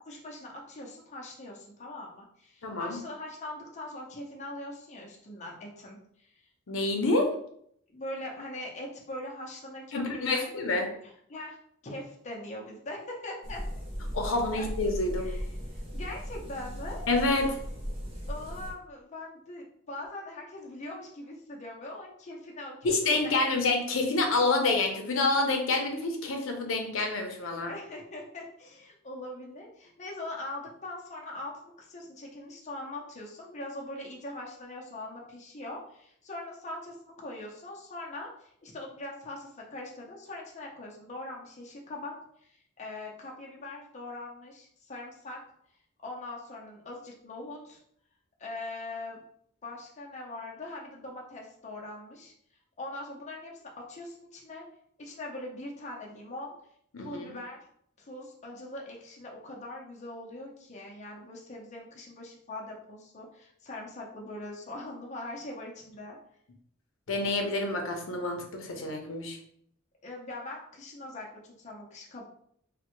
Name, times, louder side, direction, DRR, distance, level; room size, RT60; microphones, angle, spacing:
voice 1, 0.0-6.4 7.9-10.6 11.0-11.6 11.8-13.6 14.5-14.6 15.2-15.4 15.9-17.1 18.3-23.4 27.6-42.1 42.4-45.4 46.0-47.8 48.4-49.2 49.6-52.3 52.8-54.6 55.0-56.5 57.0-57.6 58.0-66.2 70.0-72.2, left 2 dB, 35° left, -2 dB, 0.6 m, -41 dB
voice 2, 2.6-3.0 6.7-7.3 9.9-10.9 14.1-15.3 17.1-17.6 22.8-27.7 56.9-57.4 67.1-69.4, left 2 dB, 80° left, 3 dB, 0.6 m, -28 dB
sound 1, 13.4-18.7, equal, 25° right, 0.7 m, -37 dB
3.2 x 2.1 x 3.0 m, 0.68 s
head